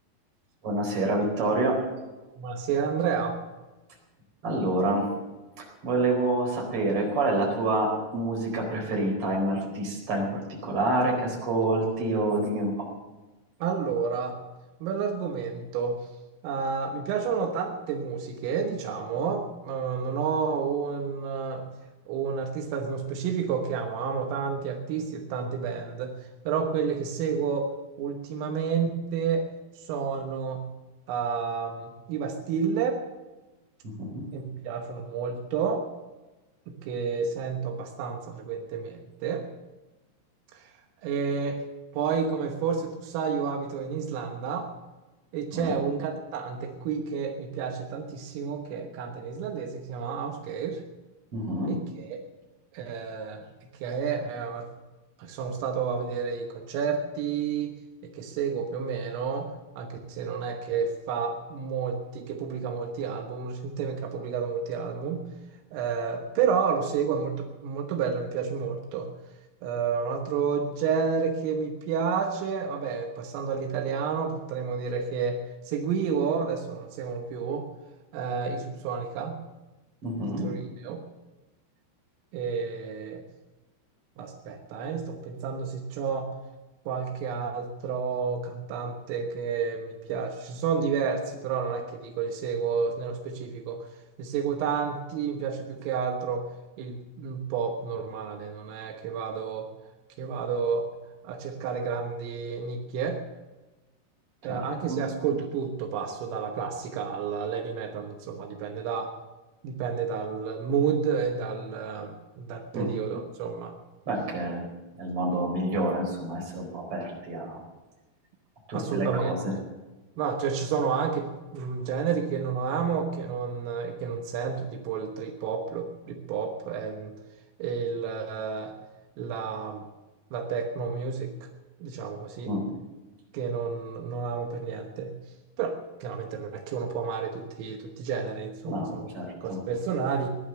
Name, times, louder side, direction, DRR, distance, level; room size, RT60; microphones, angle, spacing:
voice 1, 0.6-1.8 4.4-5.1 5.6-12.9 33.8-34.3 45.5-45.8 51.3-51.8 80.0-80.5 104.5-104.6 104.9-105.0 112.7-112.9 114.1-114.6 115.0-117.6 118.7-119.5 132.4-132.6 138.6-139.6, right 2 dB, 30° right, -1 dB, 4.9 m, -28 dB
voice 2, 2.4-3.4 13.6-14.4 14.8-16.1 16.4-21.7 22.1-27.7 28.0-29.5 29.8-30.6 31.1-33.1 34.3-35.9 36.7-39.5 40.5-40.7 41.0-41.6 41.9-44.7 45.3-50.8 51.7-52.2 52.7-53.5 53.8-54.7 55.2-57.7 58.0-65.3 65.7-69.1 69.6-77.7 78.1-79.4 80.2-81.0 82.3-83.2 84.2-86.3 86.9-93.8 94.2-96.4 96.8-99.7 100.2-100.9 101.2-103.2 104.4-109.1 109.6-113.7 118.7-119.6 120.2-127.1 127.6-128.7 129.2-129.9 130.3-131.5 131.8-132.5 133.3-135.1 135.6-139.1 139.4-140.3, right 6 dB, 80° right, 3 dB, 3.8 m, -30 dB
18.5 x 11.5 x 6.8 m, 1.1 s
omnidirectional pair, 5.9 m